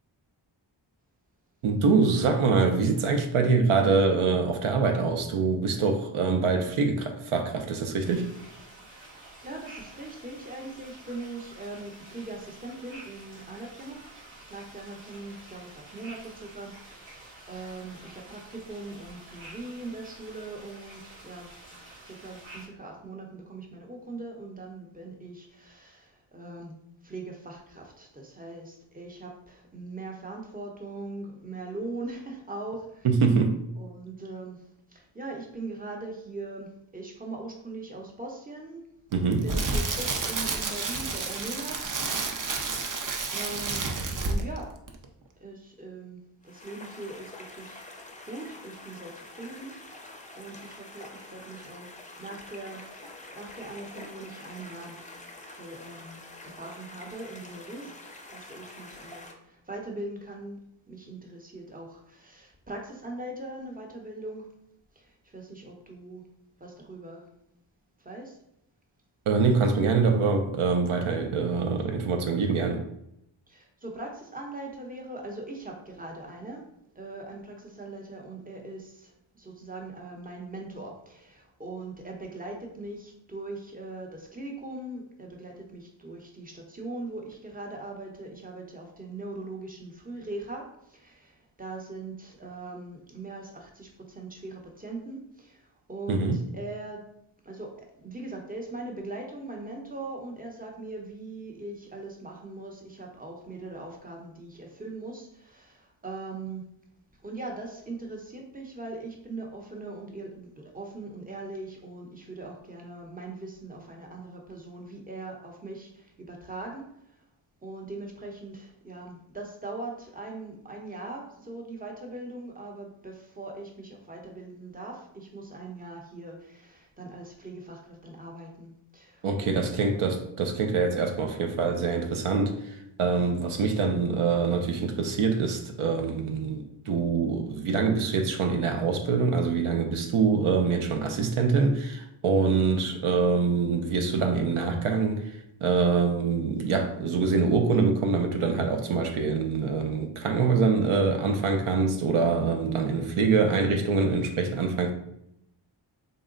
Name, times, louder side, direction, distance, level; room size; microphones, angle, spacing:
voice 1, 1.6-8.3 33.0-33.6 39.1-39.4 69.3-72.8 96.1-96.4 129.2-145.2 145.6-154.9, right 4 dB, 85° right, 0.6 m, -24 dB
sound 1, 8.0-22.7, right 2 dB, 60° right, 1.5 m, -49 dB
voice 2, 9.4-14.1 14.5-21.5 22.0-26.7 27.0-33.1 33.8-38.9 39.4-41.9 42.6-44.7 45.4-47.8 48.2-50.0 50.3-58.0 58.3-64.5 64.9-66.2 66.6-67.2 68.0-68.4 73.5-76.7 76.9-97.0 97.4-106.6 107.2-116.8 117.1-117.2 117.6-130.1, right 2 dB, 15° right, 0.8 m, -41 dB
Crackle, 39.1-44.6 44.9-45.1, right 3 dB, 40° right, 0.5 m, -30 dB
sound 2, 46.4-59.3, left 2 dB, 15° left, 0.5 m, -46 dB
3.9 x 2.1 x 3.7 m
wide cardioid pair, 65°, 49 cm